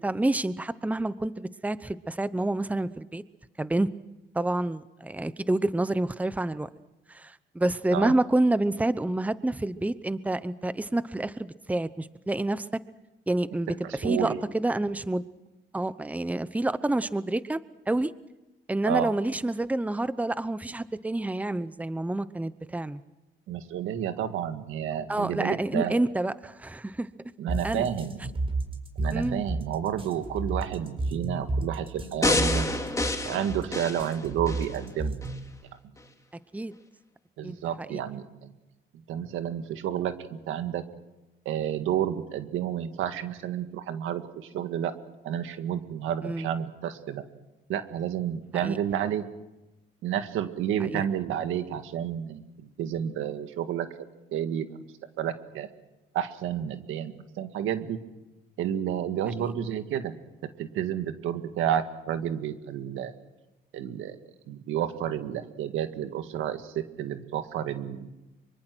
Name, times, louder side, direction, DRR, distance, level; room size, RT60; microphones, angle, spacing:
voice 1, 0.0-3.2 3.6-3.9 4.3-6.7 7.1-12.7 13.3-15.2 15.7-17.6 17.9-18.1 18.7-23.0 25.1-27.1 27.6-27.9 29.1-29.4 36.5-36.7 37.4-37.6 37.9-38.0 46.2-46.5 48.6-48.8 50.9-51.0 59.4-59.5, right 2 dB, 5° right, 15 dB, 0.8 m, -28 dB
voice 2, 13.8-14.4 18.9-19.1 23.5-25.9 27.4-28.2 29.0-32.7 33.3-35.2 37.4-38.5 39.1-40.8 41.5-44.9 45.2-47.2 47.7-49.2 50.0-53.9 54.3-54.7 55.2-55.7 56.1-58.0 58.6-60.1 60.6-63.1 63.7-64.2 64.5-68.1, right 10 dB, 90° right, 8 dB, 1.8 m, -30 dB
sound 1, 27.5-35.5, right 2 dB, 25° right, 4.3 m, -31 dB
sound 2, 32.2-34.7 35.2-35.3, left 2 dB, 15° left, 2.5 m, -28 dB
25.0 x 24.0 x 6.2 m, 1.0 s
cardioid pair, 90°, 20 cm